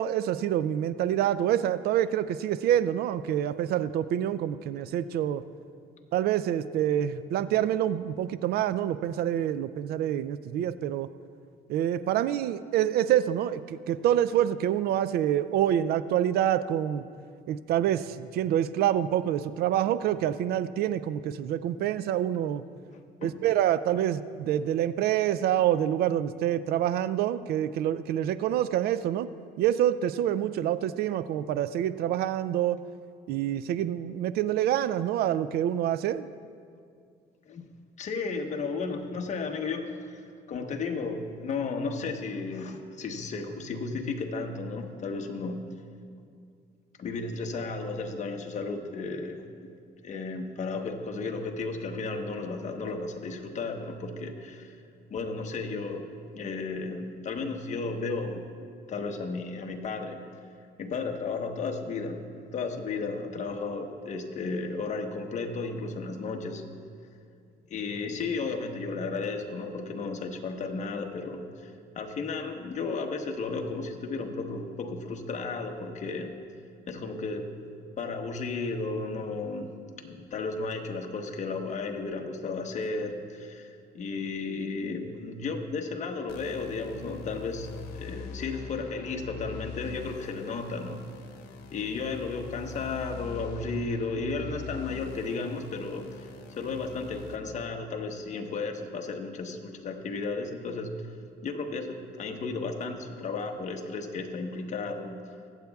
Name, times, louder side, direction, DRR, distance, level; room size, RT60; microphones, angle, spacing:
voice 1, 0.0-5.4 6.1-11.1 11.7-17.0 17.5-22.6 23.2-29.3 29.6-32.8 33.3-36.3, right 11 dB, 70° right, 15 dB, 0.4 m, -27 dB
voice 2, 38.0-45.7 47.0-49.7 50.0-54.8 55.1-58.4 58.9-60.2 60.8-66.6 67.7-76.3 76.9-77.7 78.0-79.7 80.0-91.0 91.7-96.3 96.6-100.9 101.4-105.2, left 4 dB, 45° left, 3 dB, 1.1 m, -34 dB
sound 1, 86.3-97.3, left 5 dB, 75° left, 1.1 m, -43 dB
22.5 x 8.1 x 2.3 m, 2.3 s
cardioid pair, 110°, 17 cm